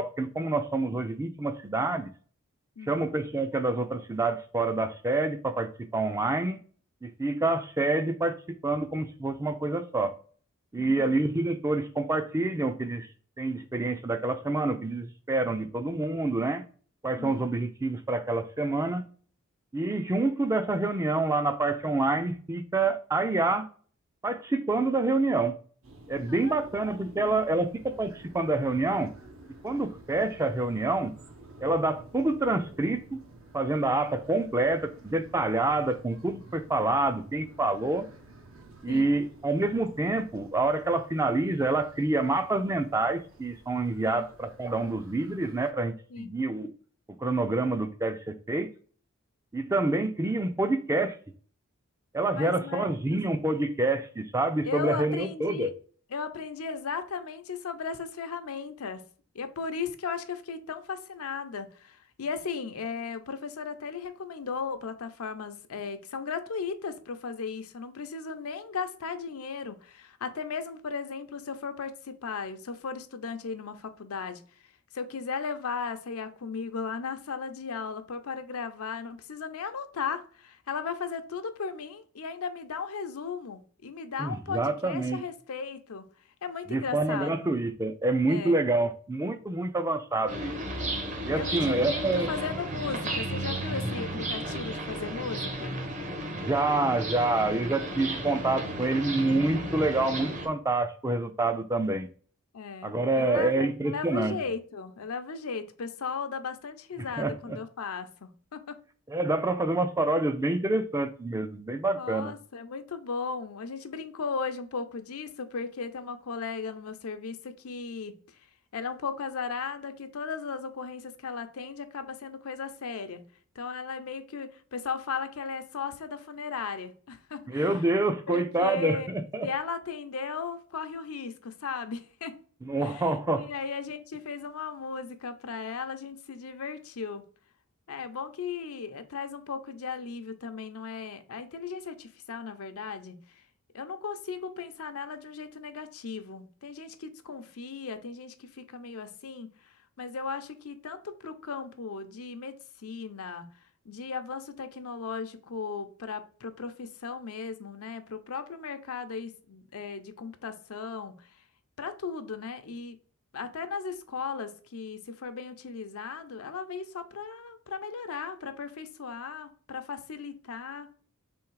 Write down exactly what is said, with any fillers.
porque como nós somos hoje vinte e uma cidades, chama o pessoal que é das outras cidades fora da sede para participar online e fica a sede participando como se fosse uma coisa só. E ali os diretores compartilham o que eles têm de experiência daquela semana, o que eles esperam de todo mundo, né? Quais são os objetivos para aquela semana. E junto dessa reunião, lá na parte online, fica a I A participando da reunião. É bem bacana, porque ela, ela fica participando da reunião e quando fecha a reunião, ela dá tudo transcrito, fazendo a ata completa, detalhada, com tudo que foi falado, quem falou. E, ao mesmo tempo, a hora que ela finaliza, ela cria mapas mentais que são enviados para cada um dos líderes, né, para a gente seguir o, o cronograma do que deve ser feito. E também cria um podcast. Ela Mas, gera né? sozinha um podcast, sabe, sobre eu a reunião aprendi, toda. Eu aprendi exatamente sobre essas ferramentas. E é por isso que eu acho que eu fiquei tão fascinada. E assim, é, o professor até ele recomendou plataformas é, que são gratuitas para eu fazer isso. Eu não preciso nem gastar dinheiro. Até mesmo, por exemplo, se eu for participar, se eu for estudante aí numa faculdade, se eu quiser levar essa I A comigo lá na sala de aula, pôr para gravar, eu não preciso nem anotar. Ela vai fazer tudo por mim e ainda me dá um resumo e me dá um podcast Exatamente. a respeito. É muito de engraçado. De forma gratuita. É muito é. legal. Muito, muito avançado. E assim, essa... Eu tô fazendo música. Você já viu esse aplicativo de fazer música? Já, já. Eu já tive contato com ele. Muito legal, muito fantástico o resultado também. É. Agora é, é impressionante. Eu levo jeito. Eu levo jeito. O pessoal dá bastante risada quando eu faço. É, dá para fazer umas paródias bem interessantes mesmo, bem bacana. Nossa, é muito bom. A gente brincou hoje um pouco disso, porque tem uma colega no meu serviço que ela é um pouco azarada, que todas as ocorrências que ela atende acaba sendo coisa séria. Então ela é meio que, o pessoal fala que ela é sócia da funerária. Meu Deus, coitada! Se ela atendeu, corre o risco, sabe? Nossa. E aí a gente fez uma música para ela, a gente se divertiu. É bom que traz um pouco de alívio também, não é? A inteligência artificial, na verdade, eu não consigo pensar nela de um jeito negativo. Tem gente que desconfia, tem gente que fica meio assim, mas eu acho que tanto para o campo de medicina, de avanço tecnológico para a profissão mesmo, né? Para o próprio mercado aí, é, de computação, para tudo, né? E até nas escolas, que se for bem utilizado, ela veio só para para melhorar, para aperfeiçoar, para facilitar.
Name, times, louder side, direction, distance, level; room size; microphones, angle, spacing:
voice 1, 0.0-2.1 2.8-6.6 7.0-10.2 10.7-13.1 13.4-16.6 17.0-19.1 19.7-23.7 24.2-25.6 26.1-29.1 29.6-31.1 31.6-33.2 33.5-38.1 38.8-46.7 47.2-48.7 49.5-51.2 52.1-55.7 84.2-85.2 86.7-90.5 91.2-92.3 94.1-94.2 96.3-102.1 102.8-104.4 107.2-107.6 109.1-112.3 127.5-129.5 132.6-133.5, right 2 dB, 15° right, 0.3 m, -27 dB
voice 2, 2.8-3.1 10.8-11.2 17.2-17.5 26.3-26.6 27.1-27.7 38.9-39.2 44.0-44.2 46.1-46.3 52.3-53.2 54.6-55.7 56.1-59.0 59.3-74.4 74.9-86.1 86.4-87.5 88.3-88.6 91.3-95.7 102.5-108.8 111.9-118.1 118.7-123.2 123.6-127.8 128.3-129.1 129.4-132.4 132.8-137.2 137.9-143.4 143.7-153.5 153.9-161.3 161.8-163.0 163.3-170.9, left 5 dB, 90° left, 0.6 m, -36 dB
sound 1, 25.8-45.7, right 2 dB, 70° right, 0.8 m, -52 dB
sound 2, 90.3-100.5, right 1 dB, 35° right, 0.8 m, -34 dB
3.5 x 3.2 x 4.6 m
head